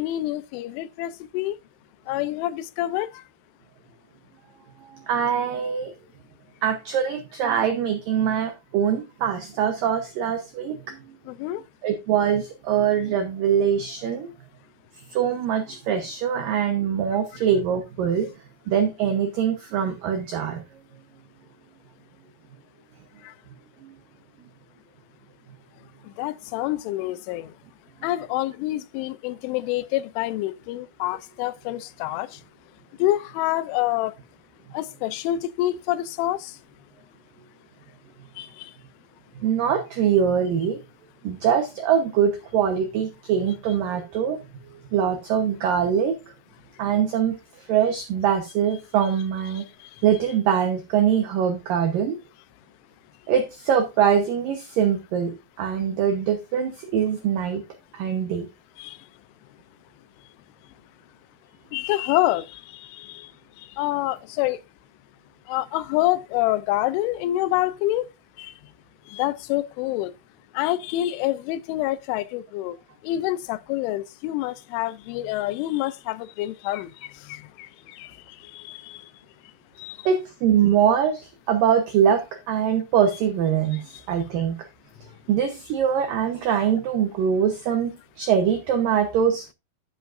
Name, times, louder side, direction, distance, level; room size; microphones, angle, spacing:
voice 1, 0.0-1.6 2.1-3.2 11.3-11.6 23.2-23.3 26.2-27.5 28.0-32.4 33.0-34.1 34.7-36.5 38.4-38.7 49.6-49.7 58.8-59.0 61.7-63.3 63.8-64.6 65.5-68.1 68.4-68.5 69.1-70.1 70.5-72.8 73.0-78.1 78.5-79.0 79.8-80.0, left 15 dB, 85° left, 3.1 m, -27 dB
voice 2, 5.1-5.9 6.6-11.0 11.8-14.3 15.1-18.3 18.7-20.6 23.8-23.9 39.4-40.8 41.2-44.4 44.9-46.1 46.8-47.4 47.7-49.7 50.0-52.2 53.3-55.3 55.6-57.6 57.9-58.5 80.1-83.8 84.1-84.6 85.3-89.5, right 8 dB, 80° right, 1.9 m, -23 dB
12.0 x 7.5 x 2.5 m
omnidirectional pair, 5.5 m